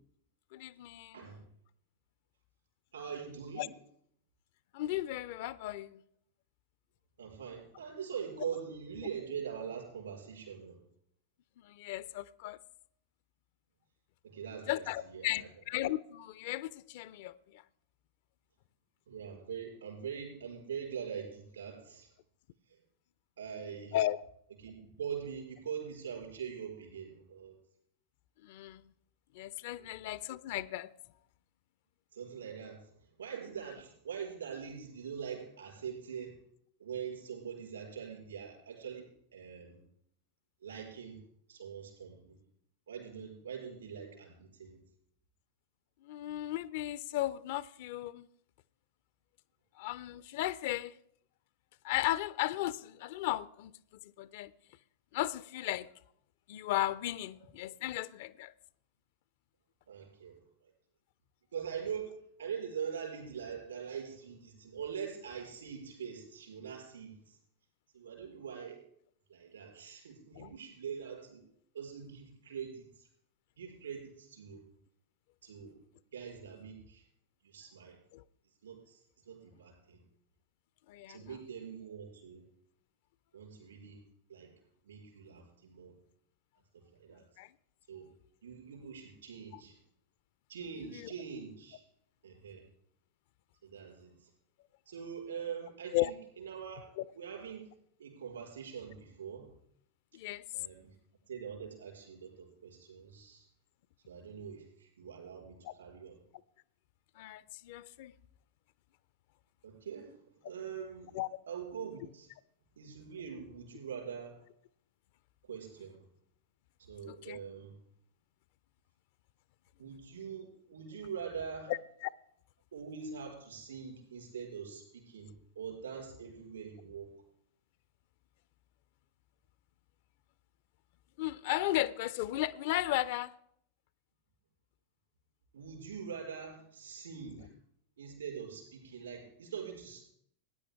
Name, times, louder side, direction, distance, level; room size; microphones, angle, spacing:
voice 1, 0.5-1.3 3.6-3.7 4.7-6.0 11.6-12.6 14.7-17.6 23.9-24.2 28.4-28.8 29.3-30.9 46.0-48.3 49.8-50.9 51.8-53.8 54.2-54.5 55.1-55.9 56.5-58.5 70.4-70.5 78.1-78.2 80.9-81.3 87.4-87.5 90.9-91.0 95.9-96.1 97.0-97.1 100.1-100.5 105.6-105.7 107.2-108.1 111.1-111.3 117.1-117.4 121.7-122.1 131.2-133.3, left 15 dB, 50° left, 0.4 m, -35 dB
voice 2, 2.9-3.7 7.2-10.8 14.2-15.5 19.1-22.1 23.4-24.0 24.6-27.6 29.8-30.0 32.1-32.9 33.2-36.4 36.8-39.8 40.6-41.2 41.5-42.4 42.9-44.8 59.9-60.7 61.5-67.4 67.9-68.8 69.3-71.4 71.7-73.1 73.6-74.6 75.4-75.8 76.1-77.0 77.4-78.0 78.6-80.0 81.1-82.4 83.3-84.0 84.3-84.5 84.8-86.0 86.7-87.2 87.9-88.1 88.4-89.8 90.5-91.8 92.2-92.6 93.6-94.3 94.9-96.8 97.1-97.7 98.0-99.5 100.5-100.9 101.3-103.5 104.1-106.2 109.6-110.1 110.4-111.2 111.5-112.3 112.8-114.4 115.5-116.0 116.8-117.8 119.8-121.7 122.7-127.1 135.5-137.5 138.0-140.0, right 7 dB, 70° right, 4.3 m, -43 dB
17.5 x 10.0 x 3.5 m
figure-of-eight pair, 90°, 0 cm